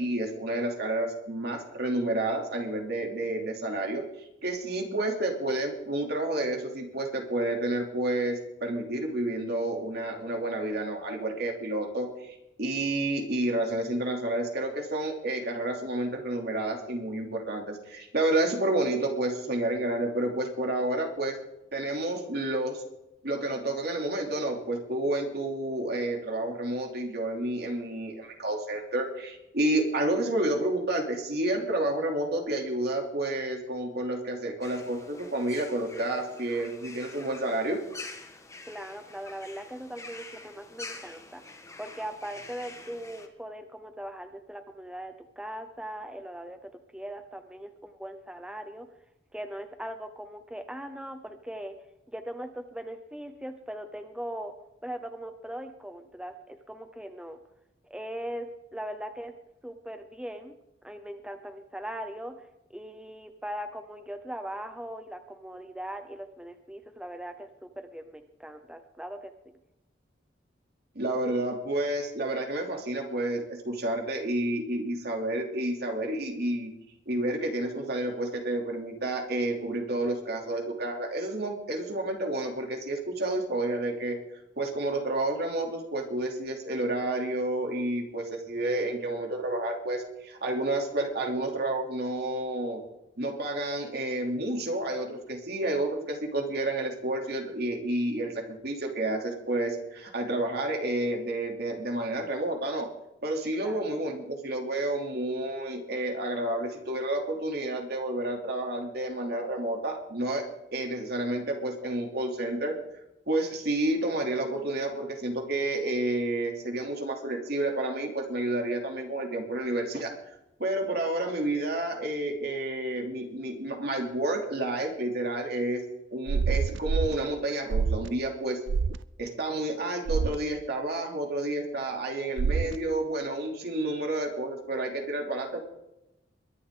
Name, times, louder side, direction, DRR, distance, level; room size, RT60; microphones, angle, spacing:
voice 1, 0.0-4.0 4.4-21.4 21.7-22.8 23.2-37.8 70.9-76.7 77.1-84.2 84.6-92.8 93.2-102.9 103.2-110.4 110.7-112.7 113.3-120.1 120.6-125.8 126.1-128.6 129.2-135.6, right 1 dB, 60° right, 1 dB, 3.0 m, -30 dB
sound 1, 34.6-43.3, left 3 dB, 15° left, 1.5 m, -46 dB
voice 2, 38.7-41.4 41.8-48.9 49.3-51.7 52.1-54.5 54.8-57.4 57.8-59.3 59.6-60.5 60.8-69.3 103.6-103.8 104.1-104.2, right 1 dB, 5° right, 7 dB, 0.7 m, -40 dB
sound 2, 126.3-127.1 127.7-128.1 128.7-129.0 130.1-130.4 132.4-132.8, right 5 dB, 85° right, 0.4 m, -26 dB
22.5 x 11.5 x 3.8 m, 0.88 s
head